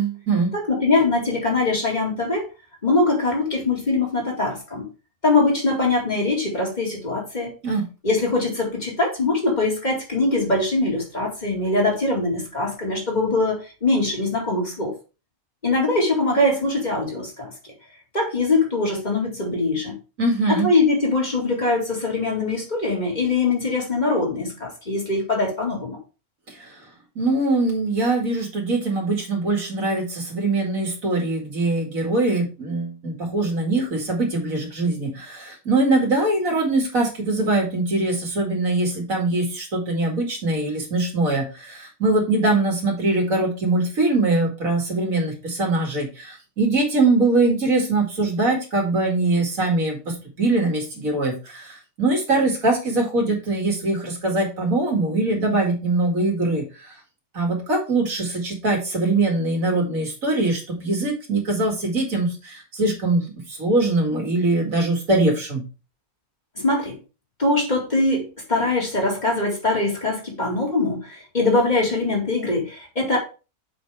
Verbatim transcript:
Мгм. Так, например, на телеканале Шаян ТВ много коротких мультфильмов на татарском. Там обычно понятные речи и простые ситуации. А, Если хочется почитать, можно поискать книги с большими иллюстрациями или адаптированными сказками, чтобы было меньше незнакомых слов. Иногда еще помогает слушать аудиосказки. Так язык тоже становится ближе. А мгм. твои дети больше увлекаются современными историями или им интересны народные сказки, если их подать по-новому? Ну, я вижу, что детям обычно больше нравятся современные истории, где герои м, похожи на них и события ближе к жизни. Но иногда и народные сказки вызывают интерес, особенно если там есть что-то необычное или смешное. Мы вот недавно смотрели короткие мультфильмы про современных персонажей, и детям было интересно обсуждать, как бы они сами поступили на месте героев. Ну и старые сказки заходят, э, если их рассказать по-новому или добавить немного игры. А вот как лучше сочетать современные и народные истории, чтобы язык не казался детям с- слишком сложным или даже устаревшим? Смотри, то, что ты стараешься рассказывать старые сказки по-новому и добавляешь элементы игры, это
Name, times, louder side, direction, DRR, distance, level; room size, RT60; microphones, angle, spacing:
voice 1, 0.0-0.5 7.6-7.9 20.2-20.7 26.6-26.7 27.2-56.6 57.3-65.6, right 2 dB, 75° right, 0 dB, 2.5 m, -22 dB
voice 2, 0.5-2.5 2.8-4.9 5.2-7.6 8.0-14.9 15.6-17.5 18.1-20.0 20.5-26.0 66.6-67.0 67.4-73.2, left 2 dB, 30° left, -1 dB, 2.3 m, -22 dB
7.3 x 5.2 x 3.4 m, 0.32 s
omnidirectional pair, 1.5 m